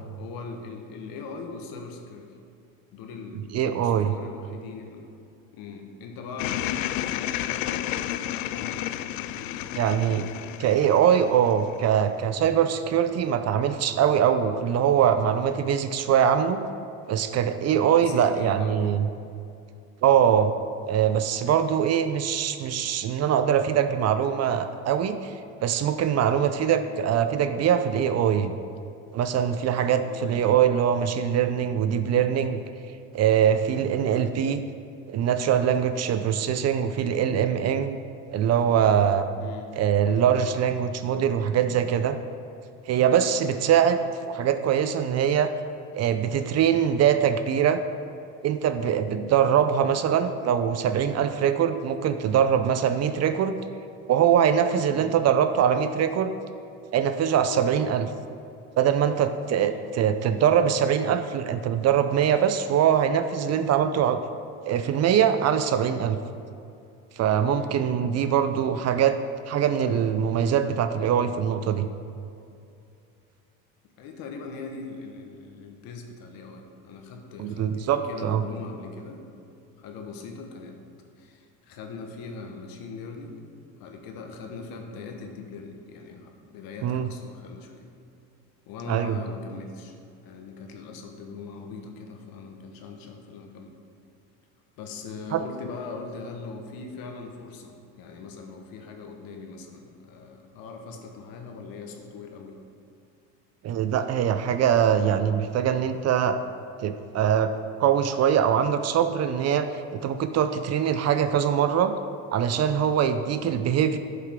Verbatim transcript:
هو ال ال الAI والcyber security دول ال3 A I. حوار الوحيدين ال إمم، أنت بقى يعني كاي اي اه ك كسايبر سكيورتي ما اتعاملتش قوي، او اللي هو معلوماتي بيزكس شويه عنه. بس كاي اي لا يعني اه آه، بس برضو ايه، مش مش ان انا اقدر افيدك بمعلومه قوي. بس ممكن معلومه تفيدك افيدك بيها في الاي اي. مثلا في حاجات في الاي اي اللي هو ماشين ليرنينج وديب ليرنينج، في ال إن إل بي الناتشورال لانجويج بروسيسنج، وفي ال إل إم إن اللي هو اللارج لانجويج موديل وحاجات زي كده. هي بس بتساعد في حاجات كويسه، ان هي آه، بتترين داتا كبيره. انت ب- بتدربها مثلا لو سبعين ألف ريكورد، ممكن تدرب مثلا مية ريكورد، وهو هينفذ اللي انت دربته على مية ريكورد هينفذه على السبعين ألف. بدل ما انت ت- ت- تتدرب السبعين ألف، لا، انت بتدرب مية بس، وهو هينفذ اللي انت عملته على- في المية على السبعين ألف. فممكن دي برضو حاجات حاجة من المميزات بتاعت ال إيه آي في النقطة دي. دي تقريبا هي دي ال ال ال البيز بتاع الAI. أنا خدت خدت فيه بالظبط كده اه. معلومة قبل كده، حاجة بسيطة كانت. خدنا فيها ماشين ليرنينج، بعد كده خدنا فيها بدايات الديب ليرنينج، يعني بداياتها بس مم. ما خدناش فيها. وانا ما ما ايوه. كملتش، يعني كانت للاسف دبلومه عبيطه كده، فانا ما كانش عندي شغف ان انا اكمل. بس آه، حت- قلت بقى قلت هل لو في فعلا فرصه، يعني مثلا لو في حاجه قدامي مثلا آه، اعرف اسلك معاها، ولا هي سوفت وير قوي؟ لا، هي حاجة يعني محتاجة إن أنت تبقى قوي شوية أو عندك صبر. إن هي أنت ممكن تقعد تترين الحاجة كذا مرة علشان هو يديك البيهيفير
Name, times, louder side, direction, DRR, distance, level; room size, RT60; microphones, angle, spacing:
voice 1, 0.0-2.4 2.9-5.1 5.5-9.8 18.0-18.9 26.8-27.1 30.0-30.3 34.1-34.3 39.4-39.7 54.9-55.2 59.5-59.8 67.5-67.8 74.0-79.2 79.8-80.8 81.2-83.4 83.8-87.8 88.7-89.9 90.2-93.7 94.8-102.6, left 4 dB, 60° left, 3 dB, 1.4 m, -41 dB
voice 2, 3.5-4.1 9.8-10.3 10.6-16.6 17.1-19.1 20.0-20.5 20.9-25.3 25.6-28.5 29.1-32.6 33.1-34.6 35.1-38.0 38.3-39.2 39.7-42.2 42.9-44.0 44.2-45.5 45.9-47.8 48.4-53.5 54.1-56.3 56.9-58.1 58.8-64.2 64.7-66.2 67.2-69.2 69.5-71.9 77.4-78.4 86.8-87.1 88.9-89.2 95.3-95.4 103.6-106.4 106.8-107.5 107.8-111.9 112.3-114.0, right 8 dB, 40° right, 9 dB, 0.5 m, -23 dB
sound 1, 6.4-11.8, left 13 dB, 80° left, 0.5 m, -31 dB
11.5 x 6.7 x 3.7 m, 2.5 s
supercardioid pair, 100°, 40 cm